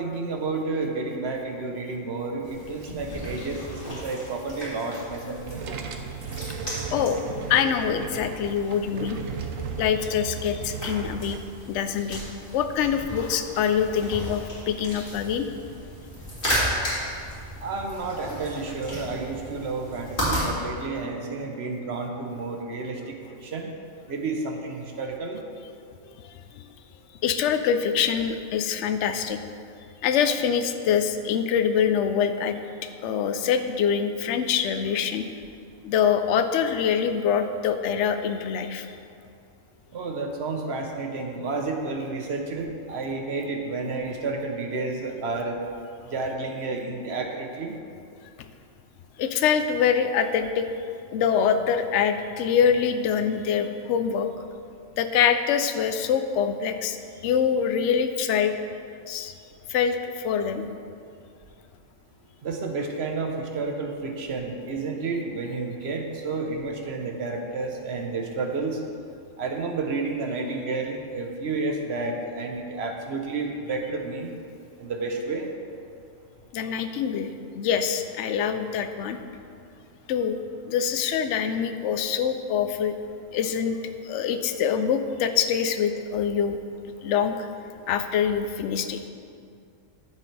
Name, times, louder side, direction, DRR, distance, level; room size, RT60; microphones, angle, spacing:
voice 1, 0.0-5.7 17.6-23.2 23.5-23.7 24.1-25.4 39.9-45.6 46.1-47.7 62.4-68.8 69.4-74.3 74.8-75.5, right 3 dB, 55° right, 3 dB, 1.1 m, -31 dB
sound 1, 2.4-20.5, equal, 40° left, 2.7 m, -35 dB
sound 2, 5.3-11.4, right 6 dB, 85° right, 1.1 m, -35 dB
voice 2, 7.5-9.2 9.8-11.4 11.7-12.2 12.5-15.4 27.2-29.4 30.0-32.6 33.0-35.3 35.8-38.9 49.2-50.7 51.1-54.3 55.0-57.0 57.2-58.5 59.1-59.3 59.7-60.7 76.5-79.2 80.1-80.4 80.7-82.9 83.3-83.8 84.0-86.6 87.0-87.5 87.9-89.0, left 7 dB, 70° left, 8 dB, 0.9 m, -24 dB
11.5 x 7.4 x 3.3 m, 2.4 s
omnidirectional pair, 1.3 m